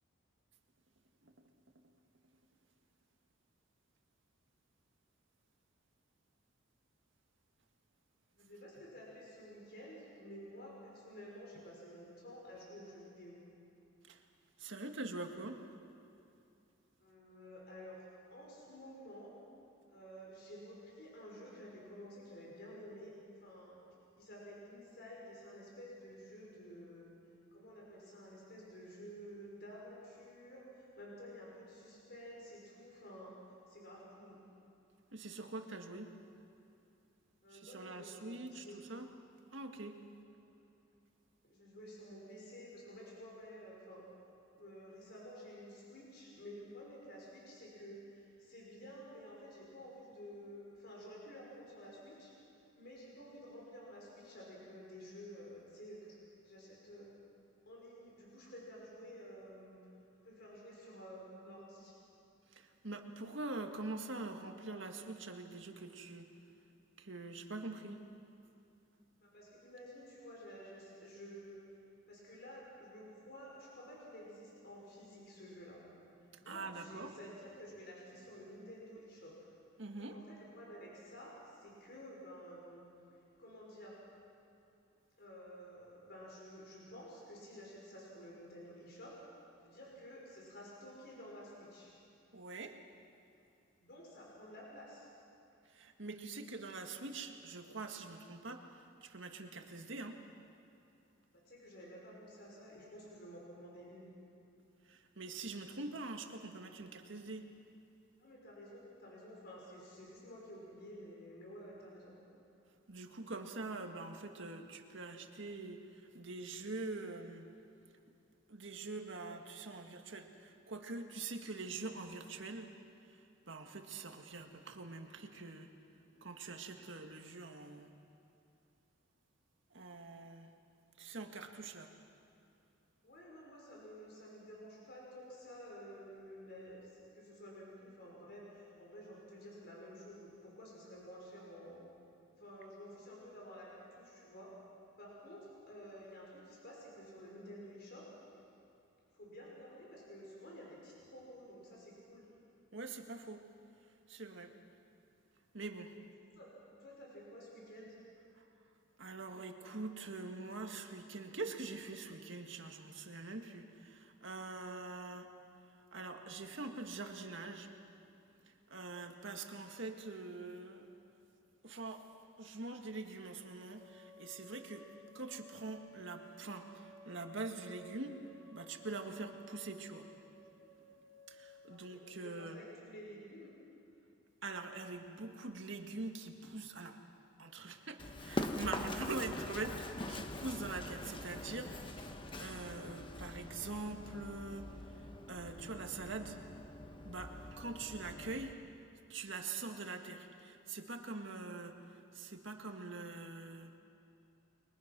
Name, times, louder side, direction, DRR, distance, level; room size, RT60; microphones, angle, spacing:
voice 1, 8.3-13.4 17.0-18.0 18.3-19.3 19.9-23.1 23.4-23.8 24.2-27.1 27.5-33.4 33.7-34.4 37.4-38.8 41.4-44.0 44.6-52.3 52.8-56.2 56.4-57.1 57.7-59.8 60.2-61.9 69.2-71.6 72.1-75.8 76.4-79.3 80.1-82.8 83.4-84.0 85.2-89.1 89.6-91.9 93.8-95.1 101.5-104.1 108.2-112.1 133.0-141.8 142.4-144.5 145.0-148.4 149.1-152.3 156.0-156.5 156.8-158.0 181.7-183.5 197.7-198.0, equal, 55° left, -3 dB, 5.8 m, -52 dB
voice 2, 14.6-15.6 35.1-36.2 37.5-39.1 39.5-40.0 62.5-66.3 67.0-68.0 76.3-77.2 78.1-78.3 79.8-80.2 92.3-92.8 95.6-100.2 104.8-107.5 112.9-117.5 118.5-122.7 123.0-125.7 126.2-127.9 129.7-130.5 131.0-131.9 152.7-153.5 153.8-154.5 155.5-156.0 158.4-158.5 159.0-165.3 165.6-167.7 168.5-170.9 171.6-172.1 172.4-174.9 175.1-178.2 178.5-180.1 181.3-182.6 184.4-187.0 187.4-196.4 197.0-198.6 199.1-203.8, right 3 dB, 65° right, 4 dB, 1.9 m, -44 dB
sound 1, 173.8-182.7, right 1 dB, 10° left, 5.9 m, -58 dB
Run, 188.0-198.5, left 1 dB, 25° left, 1.2 m, -44 dB
30.0 x 23.0 x 6.1 m, 2.7 s
head